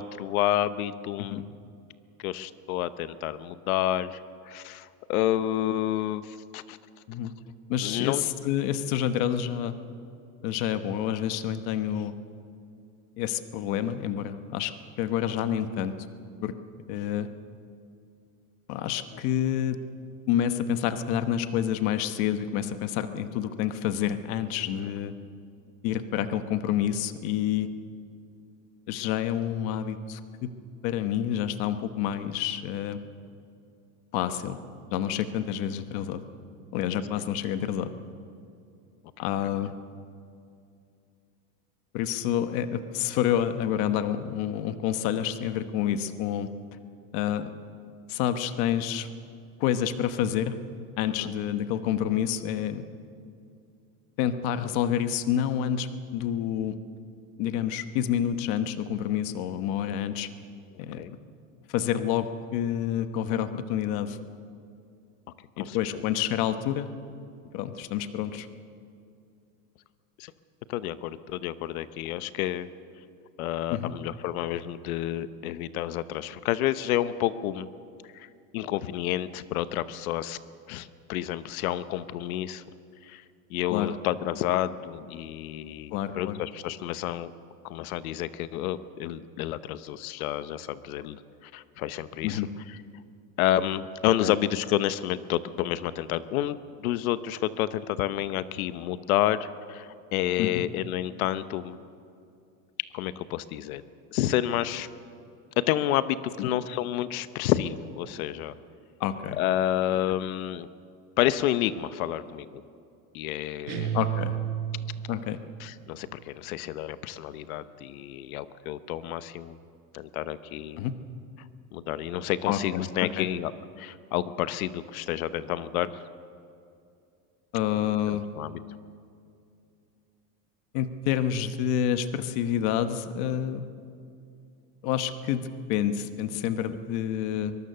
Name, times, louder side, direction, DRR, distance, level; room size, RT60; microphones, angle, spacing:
voice 1, 0.0-1.5 2.2-4.2 4.5-6.8 7.8-8.2 51.2-51.3 60.7-61.1 65.6-66.0 70.2-70.3 70.7-72.7 73.4-77.7 78.1-78.3 78.5-80.4 80.7-82.6 83.0-83.2 83.5-87.3 87.6-92.4 92.7-92.8 93.4-101.8 102.9-103.8 104.1-104.9 105.6-108.5 109.4-110.7 111.2-112.6 113.1-113.9 115.6-119.6 119.9-120.8 121.7-123.5 123.8-126.0 128.4-128.6, left 13 dB, 90° left, 13 dB, 1.0 m, -29 dB
voice 2, 7.7-9.7 10.4-12.1 13.2-15.9 16.4-16.5 16.9-17.3 18.7-19.8 20.3-25.1 25.8-27.7 28.9-30.5 30.8-33.0 34.1-34.6 34.9-36.2 36.7-37.9 39.2-39.7 41.9-46.5 47.1-47.5 48.1-49.1 49.6-50.5 51.0-52.9 54.2-56.8 57.4-60.3 60.8-61.0 61.7-64.2 65.6-66.9 67.5-68.5 73.7-73.9 83.7-83.9 85.9-86.4 92.2-92.5 94.2-94.3 100.4-100.6 106.4-106.5 109.0-109.4 113.9-114.3 115.1-115.4 120.8-120.9 122.5-123.3 127.5-128.3 130.7-133.7 134.8-137.6, left 10 dB, 40° left, 10 dB, 1.1 m, -28 dB
sound 1, 113.7-115.4, right 9 dB, 85° right, 5.5 m, -31 dB
23.0 x 22.0 x 6.8 m, 2.5 s
supercardioid pair, 180°, 42 cm